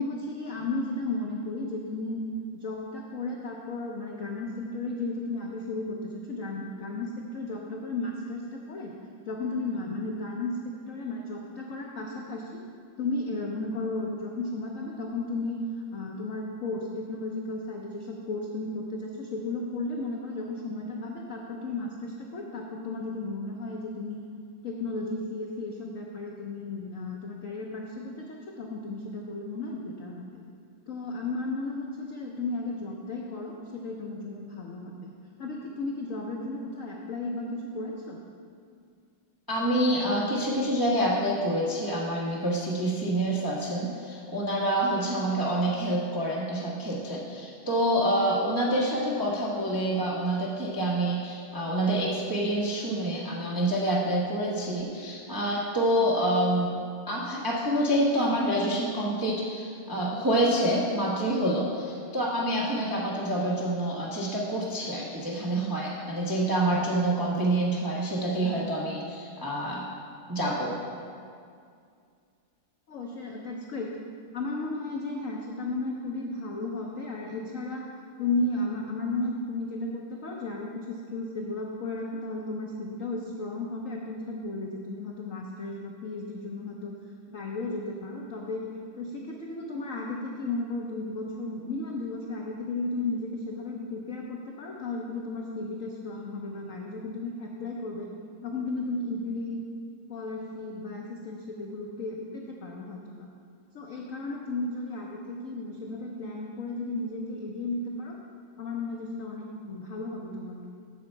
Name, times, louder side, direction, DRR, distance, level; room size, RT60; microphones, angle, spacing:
voice 1, 0.0-2.2 2.5-9.0 9.3-12.6 13.0-24.2 24.6-30.4 30.9-35.1 35.4-38.2 72.9-74.0 74.3-77.9 78.2-86.9 87.3-88.6 88.9-98.1 98.4-99.6 100.1-103.3 103.7-108.2 108.6-110.7, left 2 dB, 75° left, 0 dB, 0.7 m, -34 dB
voice 2, 39.5-56.8 57.1-69.9 70.3-70.8, right 1 dB, 25° right, -5 dB, 0.5 m, -27 dB
8.7 x 6.9 x 4.4 m, 2.3 s
omnidirectional pair, 2.3 m